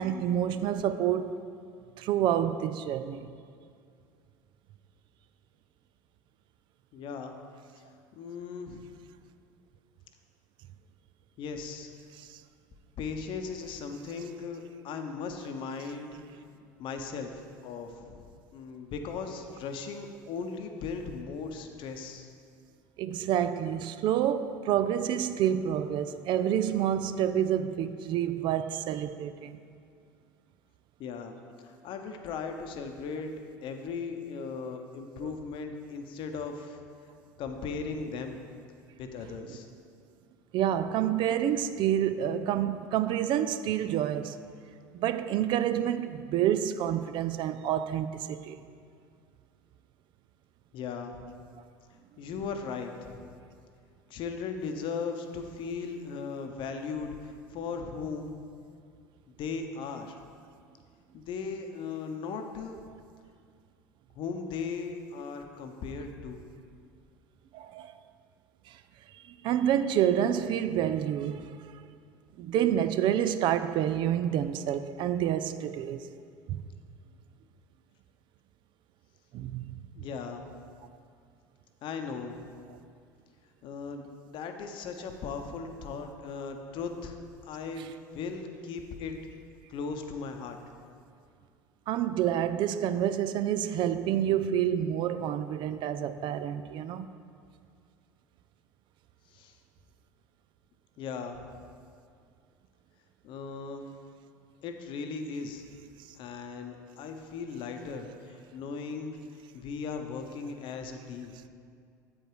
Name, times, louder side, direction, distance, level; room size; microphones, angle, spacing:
voice 1, 0.0-1.4 2.0-3.3 12.2-12.4 23.0-29.6 35.1-35.3 40.5-44.4 44.9-48.6 67.5-68.0 68.7-68.8 69.1-71.8 72.4-76.1 76.5-76.6 79.3-79.7 82.7-82.8 87.8-87.9 91.9-97.1, right 10 dB, 50° right, 0.4 m, -28 dB
voice 2, 6.9-7.3 8.1-8.8 11.4-11.9 13.0-16.2 16.8-18.3 18.5-22.3 31.0-33.3 33.6-36.8 37.4-38.4 39.0-39.7 50.7-51.2 52.2-53.3 54.1-58.4 59.4-60.2 61.1-62.8 64.1-66.4 79.9-80.5 81.8-82.4 83.6-87.2 87.4-89.1 89.7-90.6 99.3-99.6 101.0-101.4 103.2-103.8 104.6-105.6 106.2-109.2 109.5-111.3, left 5 dB, 55° left, 0.8 m, -37 dB
7.8 x 5.0 x 4.6 m
hypercardioid pair, 80°, 10 cm